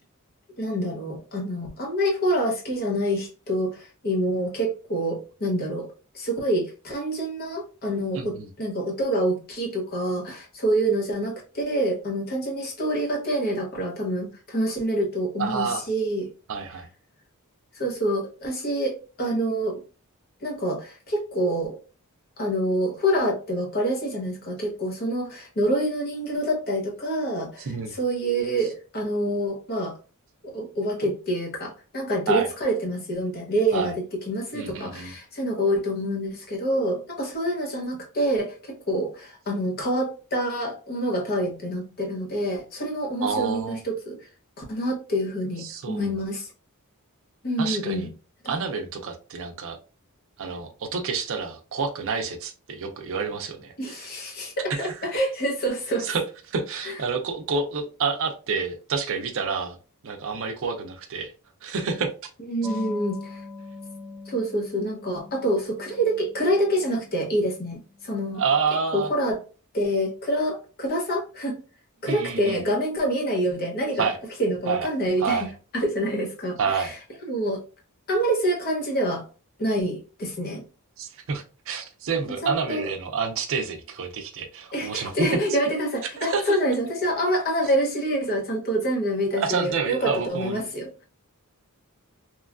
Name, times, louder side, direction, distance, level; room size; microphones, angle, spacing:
voice 1, 0.6-5.9 6.1-16.3 17.8-19.8 20.4-21.8 22.4-30.0 30.5-44.2 44.6-46.5 47.4-48.1 53.8-56.1 56.8-56.9 62.5-63.4 64.3-68.4 68.9-69.4 69.7-71.6 72.0-74.1 74.4-75.5 75.7-76.9 77.3-77.6 78.1-79.3 79.6-80.6 82.4-82.9 84.7-90.9, right 1 dB, 45° left, 0.8 m, -26 dB
voice 2, 8.1-8.5 15.4-15.8 16.5-16.9 27.6-27.9 32.3-32.5 33.7-33.9 34.5-35.1 43.2-43.8 45.6-46.1 47.6-48.1 48.5-49.8 50.4-54.1 54.7-54.9 56.0-56.2 56.5-59.8 60.0-61.3 61.6-62.1 68.4-69.1 72.0-72.6 74.0-74.2 74.7-74.9 75.2-75.5 76.6-76.9 81.0-85.3 86.2-86.6 89.3-90.6, right 5 dB, 60° right, 0.5 m, -28 dB
sound 1, 62.6-68.8, left 3 dB, 5° right, 0.4 m, -43 dB
3.0 x 2.3 x 2.3 m
head